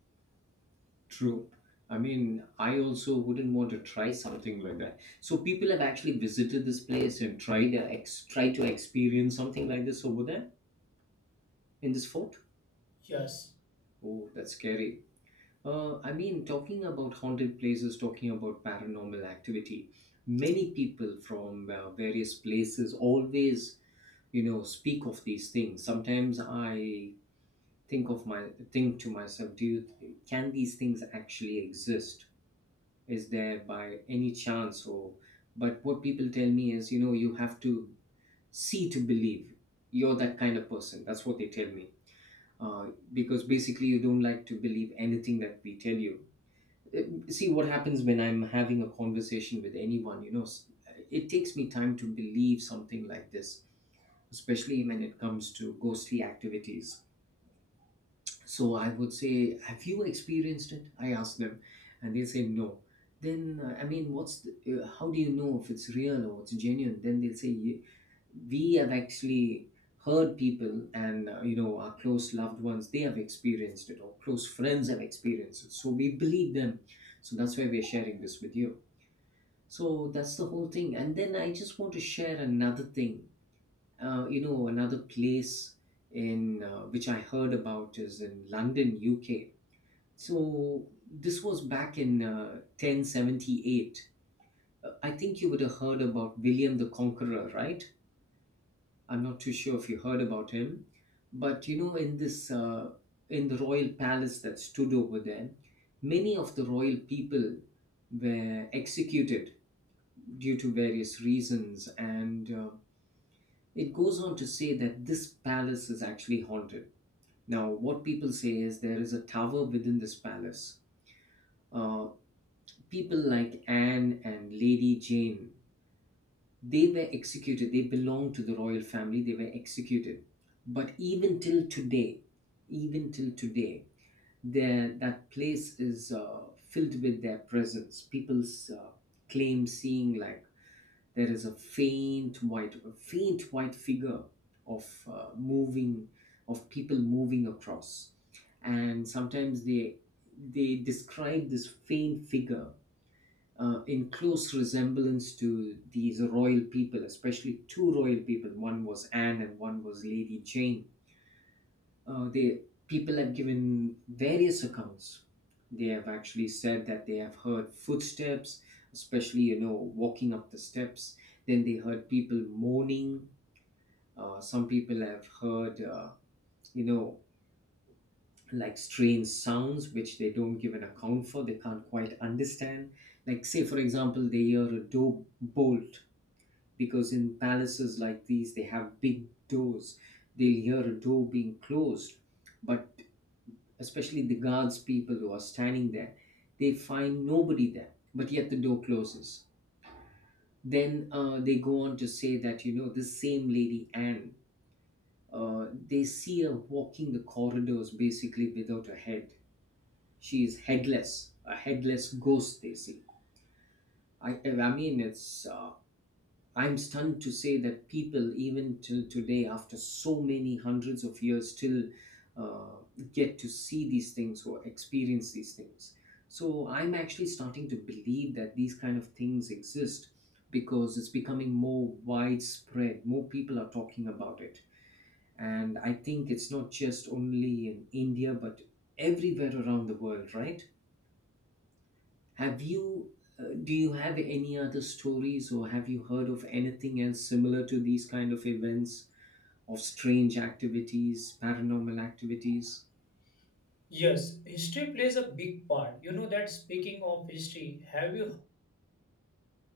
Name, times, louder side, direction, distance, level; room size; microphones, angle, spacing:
voice 1, 1.1-1.4 1.9-10.5 11.8-12.3 14.0-15.0 15.6-19.8 20.3-23.7 24.0-27.1 27.9-32.2 33.1-37.9 38.5-39.4 39.9-41.9 42.1-46.2 46.9-50.6 50.9-53.6 54.3-57.0 58.3-62.8 63.2-68.0 68.3-69.6 70.0-78.7 79.7-83.3 84.0-85.7 86.1-89.4 90.2-94.0 94.8-97.9 99.1-100.8 101.3-102.9 103.3-105.5 106.0-107.6 108.1-109.5 110.2-112.8 113.7-116.8 117.5-120.7 121.1-121.2 121.7-122.1 122.9-125.5 126.6-130.2 130.7-132.2 132.7-133.8 134.4-138.9 139.3-140.4 140.6-140.8 141.2-144.2 144.7-146.0 146.5-148.1 148.6-149.9 150.3-152.7 153.6-160.8 162.1-162.6 162.9-165.2 165.7-173.3 174.2-176.1 176.7-177.2 178.5-186.0 186.8-192.1 192.6-192.8 193.5-196.3 196.6-197.9 198.1-199.4 199.8-200.1 200.6-204.3 205.3-209.3 210.2-213.0 214.2-215.7 216.5-230.0 230.5-234.5 234.8-234.9 235.4-238.5 239.0-240.6 242.4-243.0 243.4-249.3 249.7-252.8, left 2 dB, 30° right, 2.6 m, -32 dB
voice 2, 13.0-13.5 253.9-258.4, left 3 dB, 40° left, 2.5 m, -33 dB
10.0 x 7.0 x 2.3 m
head